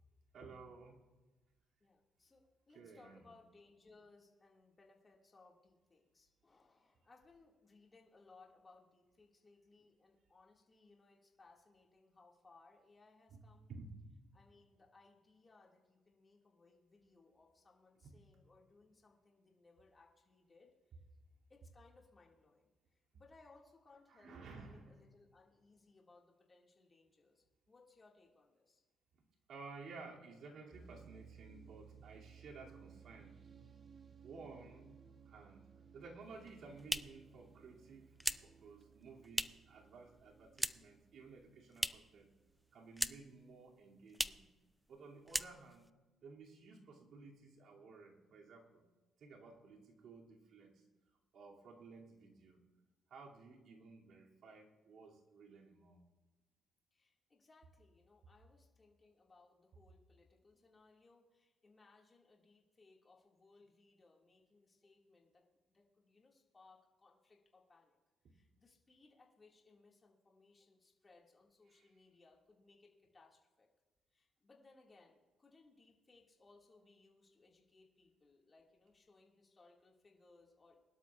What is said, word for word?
Hello. Yeah. So let's talk Okay. about dangers and benefits of deepfakes. I've been reading a lot about deepfakes lately, and honestly, you know, it's fascinating how far A I has come. I mean, the idea that you can make a vi- video of someone saying or doing something they never actually did, it's kind of mind blowing. But I also can't help feeling a little uneasy about the potential dangers. What's your take on this? Uh, yeah, it's definitely fascinating, but I share that concern. One hand, the technology is amazing for creative purpose, movies, advanced advertisements, even educational content can be made more engaging. But on the other hand, the misuse possibilities are worrying. For example, think about political deflects or fraudulent video. How do you even verify what's real anymore? Exactly. You know, I was thinking about the whole political scenario. Imagine a deep fake of a world leader making a statement that that could, you know, spark conflict or panic. The speed at which a misinformation spreads on social media could make it catastrophic. But then again, couldn't deep fakes also be used to educate people, like, you know, showing historical figures or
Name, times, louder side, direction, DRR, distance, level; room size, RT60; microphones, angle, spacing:
voice 1, 0.3-1.0 2.7-3.2 13.3-13.4 13.7-13.9 18.0-18.1 24.1-24.9 29.5-33.3 34.2-38.2 38.4-42.3 42.7-44.4 44.9-45.9 46.2-48.8 49.2-50.9 51.3-52.6 53.1-56.0 71.7-71.9, right 4 dB, 70° right, -2 dB, 2.6 m, -55 dB
voice 2, 1.8-13.7 14.3-20.7 21.5-28.8 45.5-45.7 56.9-68.0 68.3-73.7 74.1-80.8, left 3 dB, 30° left, -1 dB, 2.1 m, -66 dB
sound 1, 30.7-42.7, right 6 dB, 45° right, 1.0 m, -61 dB
sound 2, 36.3-39.8 40.0-41.0 41.3-42.2 42.5-43.4 43.7-43.8 44.1-44.5 44.9-45.0 45.3-45.9, equal, ahead, 0.4 m, -40 dB
21.5 x 12.0 x 2.5 m, 1.2 s
cardioid pair, 90°, 0 cm